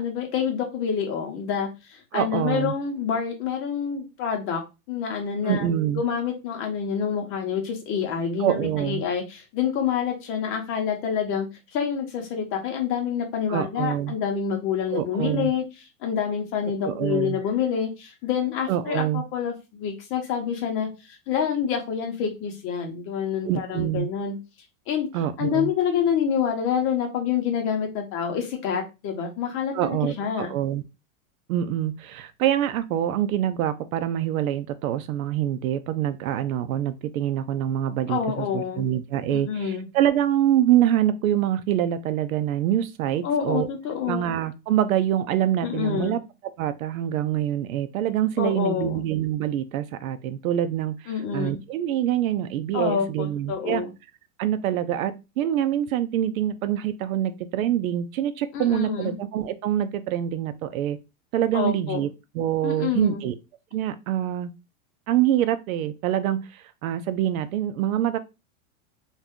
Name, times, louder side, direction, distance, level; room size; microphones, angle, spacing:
voice 1, 0.0-4.6 4.9-5.7 6.0-11.5 11.7-15.6 16.0-24.4 24.9-25.1 25.4-30.5 38.1-38.9 39.3-39.9 43.2-44.3 45.6-46.2 48.4-49.0 51.1-51.6 52.7-53.9 58.5-59.1 61.5-62.0 62.6-63.2, left 7 dB, 30° left, 0.7 m, -27 dB
voice 2, 2.1-2.7 5.4-6.0 8.4-9.0 13.5-14.1 14.9-15.5 16.8-17.4 18.7-19.2 23.4-24.1 25.1-25.7 29.7-30.8 31.5-43.7 44.1-46.2 46.6-53.8 54.4-61.0 61.3-62.1 62.3-63.4 63.7-64.5 65.1-68.2, right 11 dB, 75° right, 0.6 m, -25 dB
2.6 x 2.3 x 3.5 m
supercardioid pair, 145°, 41 cm